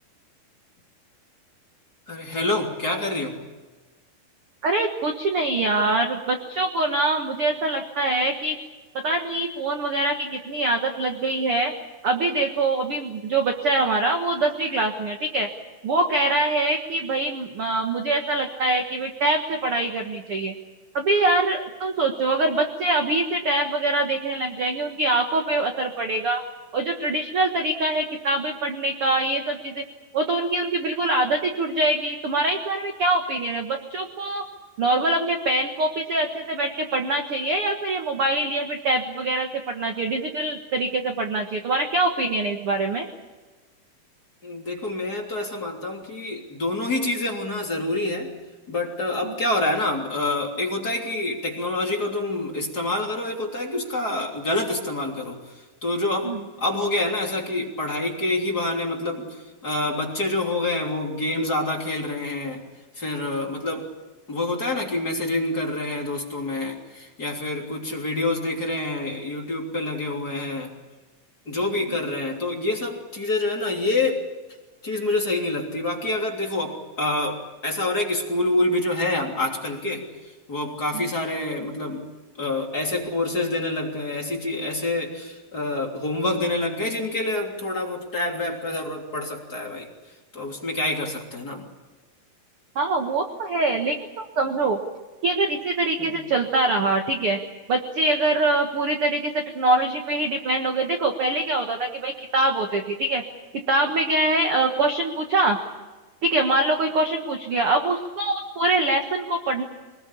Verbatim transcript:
अरे हेलो, क्या कर रही हो? अरे कुछ नहीं यार, बच्चों को ना मुझे ऐसा लगता है कि पता नहीं फोन वगैरह की कितनी आदत लग गई है। अभी देखो, अभी जो बच्चा है हमारा वो दसवीं क्लास में है, ठीक है। वो कह रहा है कि भाई म- मुझे ऐसा लगता है कि भाई टैब से पढ़ाई करनी चाहिए। अभी यार तुम सोचो, अगर बच्चे अभी से टैब वगैरह देखने लग जाएंगे उनकी आंखों पे असर पड़ेगा। और जो ट्रेडिशनल तरीका है किताबें पढ़ने का, ये सब चीजें, वो तो उनकी उनकी बिल्कुल आदत ही छूट जाएगी। तुम्हारा इस बारे में क्या ओपिनियन है? बच्चों को नॉर्मल अपने पेन कॉपी से अच्छे से बैठ के पढ़ना चाहिए या फिर ये मोबाइल या फिर टैब वगैरह से पढ़ना चाहिए, डिजिटल तरीके से पढ़ना चाहिए? तुम्हारा क्या ओपिनियन है इस बारे में? देखो, मैं तो ऐसा मानता हूँ कि दोनों ही चीजें होना जरूरी है। बट अब क्या हो रहा है ना, अ, एक होता है कि टेक्नोलॉजी को तुम इस्तेमाल करो, एक होता है कि उसका गलत इस्तेमाल करो। तो जो हम्म। अब अब हो गया है ना ऐसा कि पढ़ाई के ही बहाने मतलब अ, बच्चे जो हो गए हैं वो गेम ज्यादा खेल रहे हैं। फिर अ, मतलब वो होता है ना कि मैसेजिंग कर रहे हैं दोस्तों में, या फिर कुछ वीडियोस देख रहे हैं, यूट्यूब पे लगे हुए हैं, जो भी कर रहे हैं। तो ये सब चीजें जो है ना, ये चीज मुझे सही नहीं लगती। बाकी अगर देखो, अ, ऐसा हो रहा है कि स्कूल वूल भी जो है अब आजकल के, वो अब काफी सारे मतलब अ, ऐसे कोर्सेज देने लग गए, ऐसी चीज, ऐसे होमवर्क देने लग गए जिनके लिए अब थोड़ा बहुत टैब वैब का जरूरत पड़ सकता है भाई। तो अब उसमें क्या ही कर सकते हैं ना। हाँ वो तो है, लेकिन तुम समझो कि अगर इसी तरीके से चलता रहा, ठीक है, बच्चे अगर अ, पूरी तरीके से टेक्नोलॉजी पे ही डिपेंड हो गए। देखो पहले क्या होता था कि भाई किताब होती थी, ठीक है। किताब में क्या है, क्वेश्चन पूछा, ठीक है, मान लो कोई क्वेश्चन पूछ लिया, अब उसको उस पूरे लेसन को पढ़ना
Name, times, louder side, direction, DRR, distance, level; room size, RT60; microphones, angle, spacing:
voice 1, 2.1-3.4 44.4-48.3 48.7-55.4 55.8-62.6 62.9-63.9 64.3-70.7 71.5-74.2 74.8-80.1 80.5-82.1 82.4-89.9 90.3-91.7 96.0-96.1, left 2 dB, 25° left, 0 dB, 3.3 m, -27 dB
voice 2, 4.6-8.6 8.9-11.7 12.0-15.5 15.8-20.5 20.9-26.4 26.7-29.8 30.1-34.4 34.8-43.1 49.2-49.3 56.2-56.4 71.9-72.0 80.9-81.1 92.7-94.8 95.2-97.4 97.7-103.2 103.7-105.6 106.2-109.6, right 2 dB, 55° right, 4 dB, 1.7 m, -24 dB
25.0 x 20.5 x 8.6 m, 1.2 s
omnidirectional pair, 4.6 m